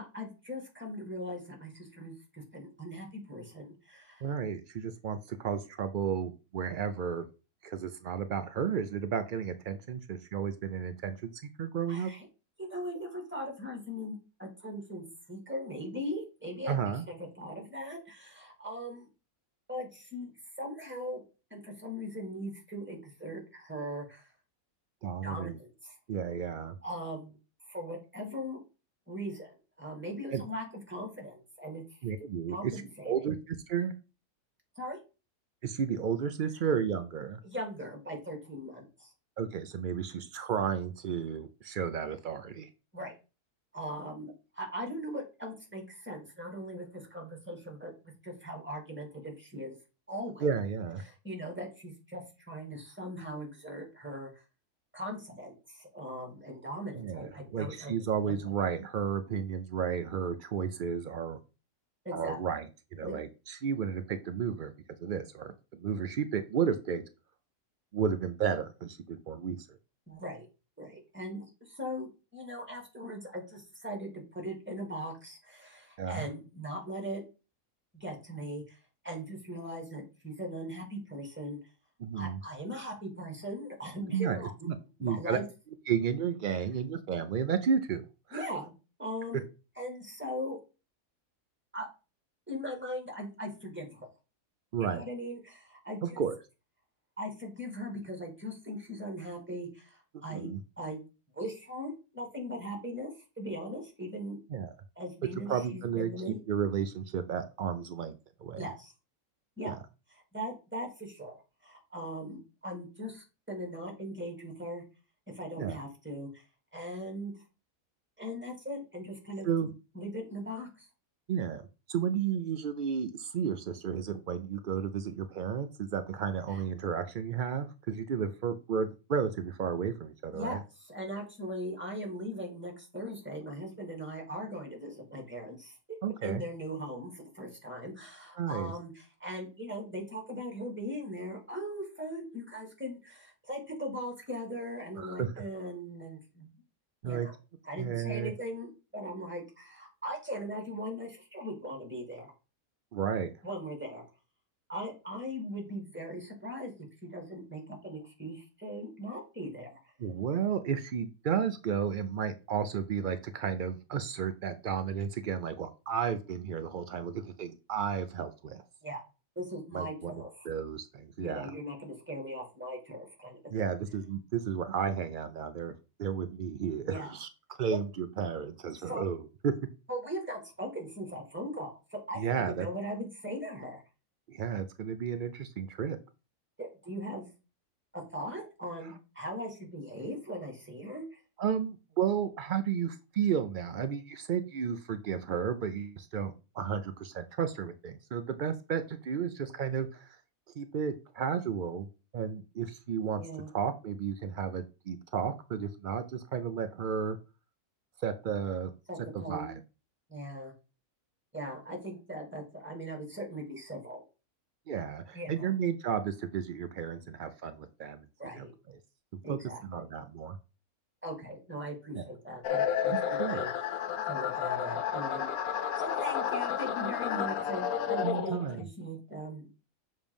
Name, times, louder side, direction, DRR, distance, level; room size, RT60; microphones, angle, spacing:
voice 1, 0.0-4.2 11.9-12.3 12.6-19.1 19.7-20.3 20.6-21.2 21.5-24.3 25.2-25.9 26.8-27.4 27.7-28.6 29.1-31.8 32.5-33.1 34.8-35.0 37.4-39.1 42.9-43.1 43.7-49.7 50.1-50.5 51.0-54.4 54.9-58.0 58.2-58.4 62.1-62.6 63.0-63.2 70.1-70.5 70.8-77.2 77.9-78.8 79.0-81.6 82.1-84.7 85.0-85.4 88.3-88.7 89.0-89.4 89.8-90.6 91.7-91.9 92.5-94.1 94.8-96.2 97.2-100.5 100.8-101.0 101.3-104.4 105.0-106.4 108.6-108.9 109.6-109.7 110.3-111.3 111.6-114.8 115.3-116.4 116.7-117.3 118.2-119.5 119.9-120.9 126.5-126.6 130.3-135.8 136.2-146.5 147.0-147.3 147.6-152.3 153.4-154.0 154.7-156.7 157.0-159.8 168.8-169.0 169.4-170.4 171.2-173.7 176.9-177.2 178.7-179.1 179.9-183.8 186.6-187.3 187.9-191.2 203.2-203.5 208.9-209.5 210.1-210.5 211.3-214.0 215.1-215.5 218.2-218.5 219.2-219.9 221.0-223.5 224.1-229.6, equal, 10° right, 2 dB, 1.9 m, -40 dB
voice 2, 4.2-7.2 7.6-12.1 16.7-17.1 25.0-25.6 26.1-26.8 30.3-30.4 32.0-32.7 33.0-33.9 35.6-37.4 39.4-42.7 50.4-51.0 57.0-61.4 62.1-64.7 65.0-67.0 67.9-69.8 76.0-76.3 82.0-82.4 84.1-85.4 85.9-88.5 94.7-95.0 96.0-96.4 100.1-100.6 104.5-104.7 105.5-108.7 109.6-109.8 115.6-115.8 119.4-119.7 121.3-121.6 121.9-130.6 136.0-136.4 138.4-138.7 145.0-145.3 147.0-147.3 147.8-148.3 152.9-153.3 160.0-168.6 169.7-171.5 173.5-175.7 176.0-177.3 177.6-179.5 182.2-182.7 184.3-186.0 191.4-200.1 200.6-201.9 202.1-203.2 203.5-207.2 208.0-208.7 209.1-209.6 214.7-218.1 218.3-218.5 219.3-220.4 221.9-222.0 223.1-223.4 228.0-228.7, right 7 dB, 85° right, 10 dB, 0.4 m, -33 dB
sound 1, 222.4-228.6, left 9 dB, 80° left, 1.2 m, -31 dB
7.0 x 3.2 x 5.2 m, 0.31 s
omnidirectional pair, 1.5 m